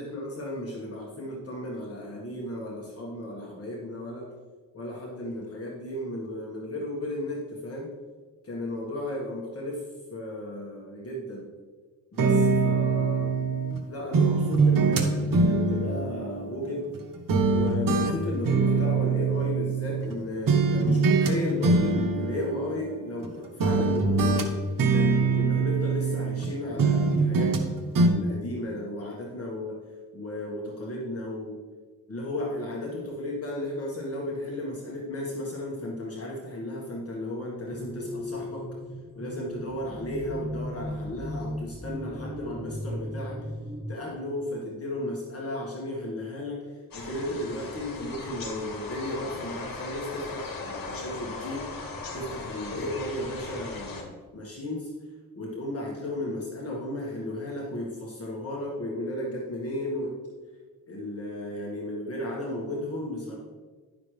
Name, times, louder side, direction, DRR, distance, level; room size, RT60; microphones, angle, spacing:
voice 1, 0.0-4.3 4.7-7.9 8.4-9.8 10.1-11.5 12.1-13.3 13.9-16.9 17.5-24.4 24.9-27.5 28.0-29.7 30.1-31.6 32.1-38.6 39.2-43.4 43.9-46.6 46.9-51.7 52.1-54.9 55.4-60.1 60.9-63.4, left 1 dB, 40° left, -3 dB, 1.6 m, -34 dB
sound 1, 12.2-13.8 14.1-17.0 17.3-20.2 20.5-21.3 21.6-23.3 23.6-26.5 26.8-27.7 27.9-28.1, right 4 dB, 65° right, 1.1 m, -23 dB
sound 2, 37.7-44.0, left 1 dB, 10° right, 0.6 m, -37 dB
sound 3, 46.9-54.0, left 3 dB, 70° left, 1.8 m, -38 dB
10.5 x 6.3 x 3.3 m, 1.4 s
cardioid pair, 85°, 36 cm